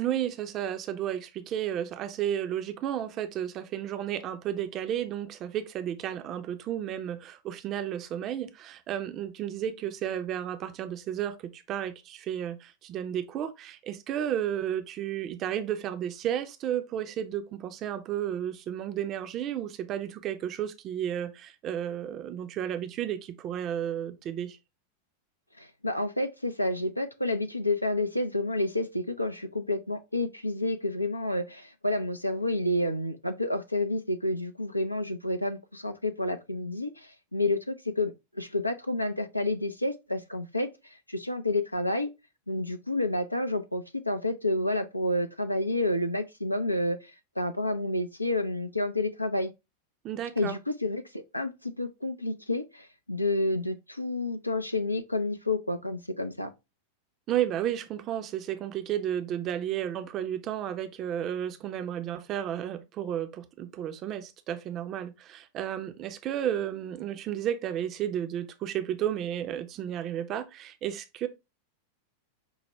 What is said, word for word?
Oui, ça ça ça doit expliquer, heu, ça assez logiquement, en fait, heu, ça fait une journée un peu décalée, donc ça fait que ça décale un peu tout, même, heu, au final le sommeil. Hem, tu me disais que c'est vers à partir de seize heures que tu pars et que tu fais, heu, tu donnes des cours. Est-ce que, heu, tu il t'arrive de faire des siestes, heu, pour essayer de compenser un peu, heu, ce manque d'énergie ou c'est pas du tout quelque chose qui, heu heu, dont tu as l'habitude et qui pourrait, heu, t'aider? Bah, en fait, c'est ça, j'ai pas trop l'habitude de faire des siestes. Vraiment, les siestes, c'est que quand je suis complètement épuisée, que vraiment, heu, voilà, mon cerveau, il est, hem, un peu hors service et que du coup, vraiment, je pourrais pas me concentrer pour l'après-midi. Mais le truc, c'est que je peux pas trop m'intercaler des siestes parce qu'en fait, je suis en télétravail. Donc du coup, le matin, j'en profite, en fait, heu, voilà, pour, heu, travailler, heu, le maximum, heu, par rapport à mon métier, hem, qui est en télétravail. Et du D'accord. coup, c'est vrai que c'est un petit peu compliqué de de tout enchaîner comme il faut, quoi, quand c'est comme ça. Oui, bah, oui, je comprends, c'est c'est compliqué de de d'allier, heu, l'emploi du temps avec, heu heu, ce qu'on aimerait bien faire, heu, pour, heu, pour t pour le sommeil, c'est tout à fait normal. Hem, est-ce que, hem, tu me disais que tu avais essayé de de te coucher plus tôt mais, heu, tu n'y arrivais pas. Est-ce que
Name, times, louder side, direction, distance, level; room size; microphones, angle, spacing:
voice 1, 0.0-24.6 50.0-50.6 57.3-71.3, right 10 dB, 35° right, 0.4 m, -32 dB
voice 2, 25.6-42.1 42.5-49.5 50.4-56.5, left 2 dB, 85° left, 0.3 m, -30 dB
5.4 x 2.0 x 3.3 m
figure-of-eight pair, 90°, 0 cm